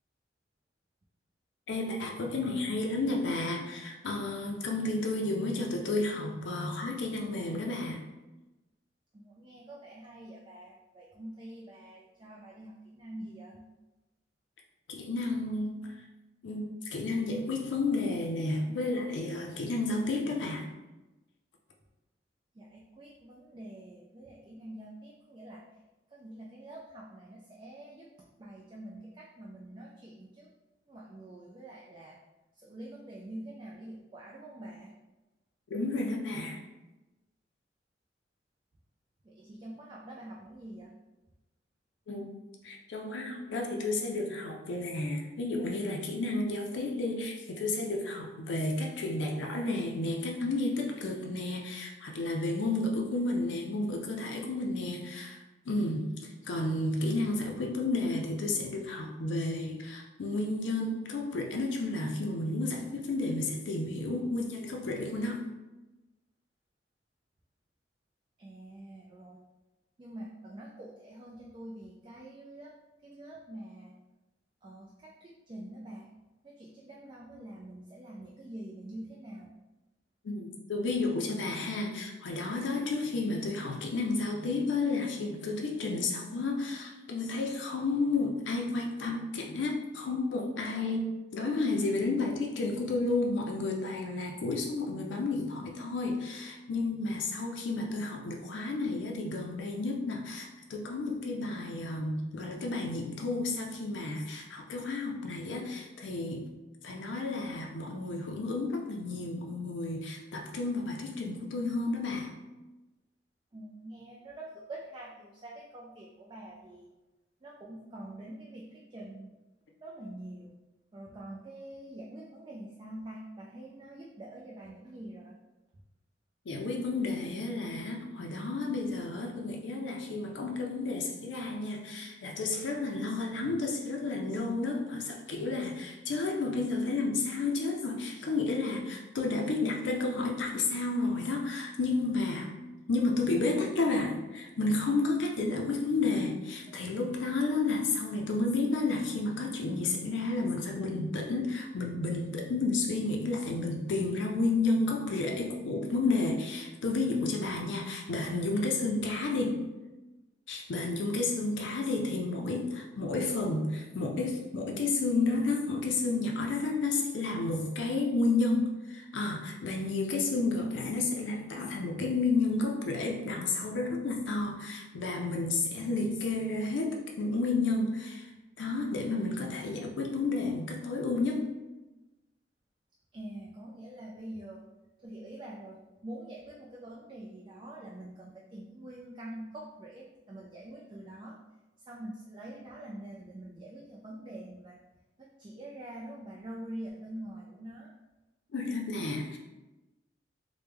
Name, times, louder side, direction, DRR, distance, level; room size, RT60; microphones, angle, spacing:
voice 1, 1.7-8.0 14.9-15.7 16.4-20.6 35.7-36.6 42.1-42.3 42.6-65.4 80.2-91.1 91.3-106.5 106.8-112.3 126.5-142.5 142.9-159.7 160.5-178.3 178.6-181.5 198.5-199.4, left 3 dB, 85° left, 1 dB, 0.4 m, -31 dB
voice 2, 9.1-13.6 22.5-25.6 26.1-28.1 28.4-30.5 30.9-32.2 32.5-34.9 39.2-40.9 68.4-69.4 70.0-72.7 73.0-73.9 74.6-76.1 76.4-79.5 113.5-116.9 117.4-119.3 119.8-120.5 120.9-125.3 183.1-184.6 185.0-191.4 191.9-194.8 195.2-197.9, right 1 dB, 25° right, -4 dB, 0.3 m, -45 dB
3.2 x 2.1 x 3.3 m, 1.1 s
head